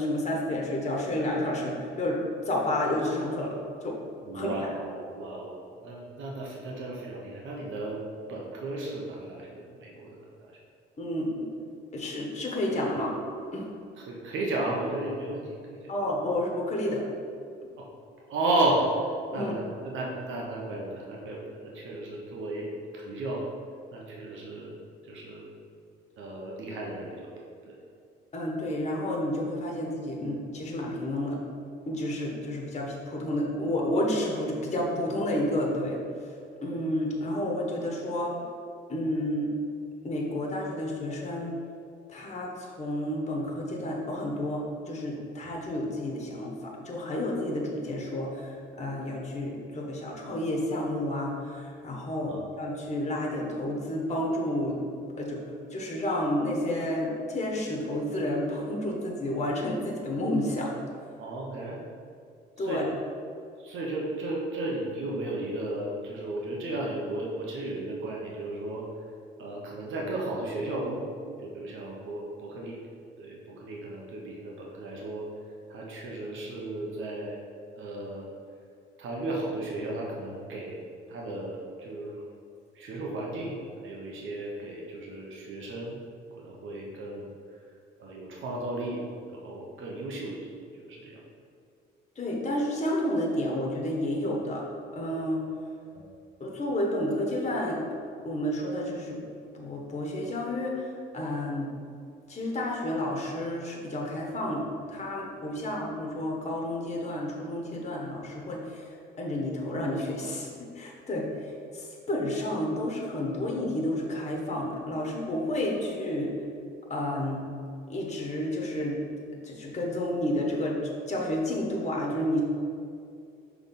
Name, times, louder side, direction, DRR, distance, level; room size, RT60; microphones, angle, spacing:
voice 1, 0.0-3.6 3.8-4.0 4.3-4.7 11.0-11.5 11.9-13.2 13.5-13.7 15.9-17.0 19.3-19.5 28.3-31.4 31.9-36.0 36.6-38.3 38.9-39.5 40.0-41.5 42.1-54.8 55.2-60.7 62.6-62.8 92.1-94.7 94.9-95.5 96.4-97.8 98.2-99.2 99.5-101.7 102.3-108.9 109.2-116.3 116.9-117.5 117.9-119.0 119.4-120.8 121.1-122.4, left 1 dB, 35° left, -2 dB, 1.5 m, -30 dB
voice 2, 4.2-8.0 8.3-10.2 10.5-10.6 14.0-15.9 17.8-17.9 18.3-18.9 19.3-23.4 23.9-24.8 25.0-25.5 26.2-27.7 52.3-52.5 61.2-61.8 62.6-62.8 63.6-68.8 69.4-71.1 71.4-72.8 73.2-75.3 75.7-77.4 77.8-78.3 79.0-82.2 82.7-83.6 83.8-86.0 86.4-87.3 88.0-89.0 89.3-90.5 90.7-91.2 95.9-96.1 105.5-105.7, right 2 dB, 80° right, -2 dB, 1.1 m, -34 dB
5.9 x 3.5 x 5.4 m, 2.3 s
cardioid pair, 90°, 20 cm